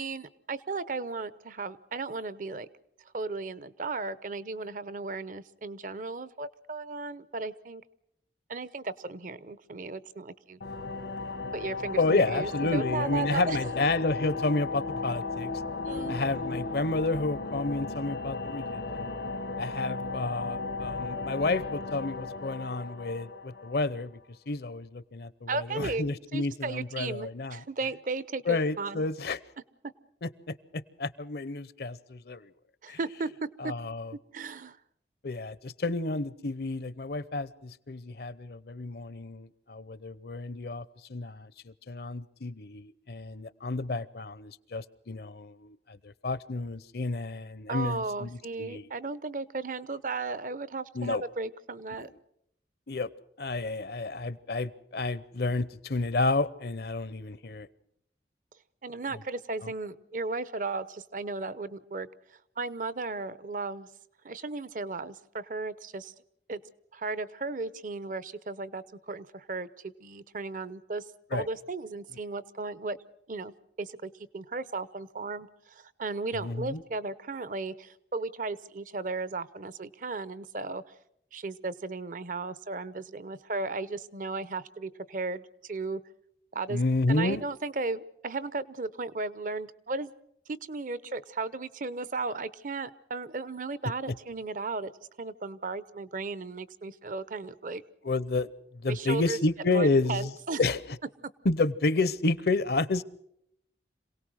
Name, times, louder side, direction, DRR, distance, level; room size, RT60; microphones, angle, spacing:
voice 1, 0.0-2.7 3.1-7.8 8.5-10.6 11.5-13.6 15.8-16.4 25.5-29.0 32.8-33.7 34.3-34.8 47.7-52.1 58.8-62.1 62.6-63.9 64.2-66.1 66.5-66.6 66.9-71.0 71.3-73.0 73.3-73.5 73.8-80.9 81.3-86.0 86.5-86.8 87.1-90.1 90.7-94.9 95.2-97.8 98.9-99.4 99.7-100.6, right 3 dB, 50° right, 17 dB, 0.8 m, -35 dB
sound 1, 10.6-24.2, left 3 dB, 80° left, 1.3 m, -35 dB
voice 2, 12.0-15.5 16.1-19.1 19.6-24.2 24.5-27.6 28.5-29.4 30.2-32.5 32.9-33.0 33.6-34.1 35.2-40.8 41.1-48.9 50.9-51.2 52.0-52.1 52.9-53.1 53.4-57.7 59.6-59.7 71.3-71.5 76.3-76.8 86.7-87.4 98.0-98.5 98.8-100.3 100.6-100.8 101.4-103.0, left 3 dB, 60° left, 17 dB, 0.7 m, -30 dB
27.0 x 18.0 x 6.3 m, 0.74 s
head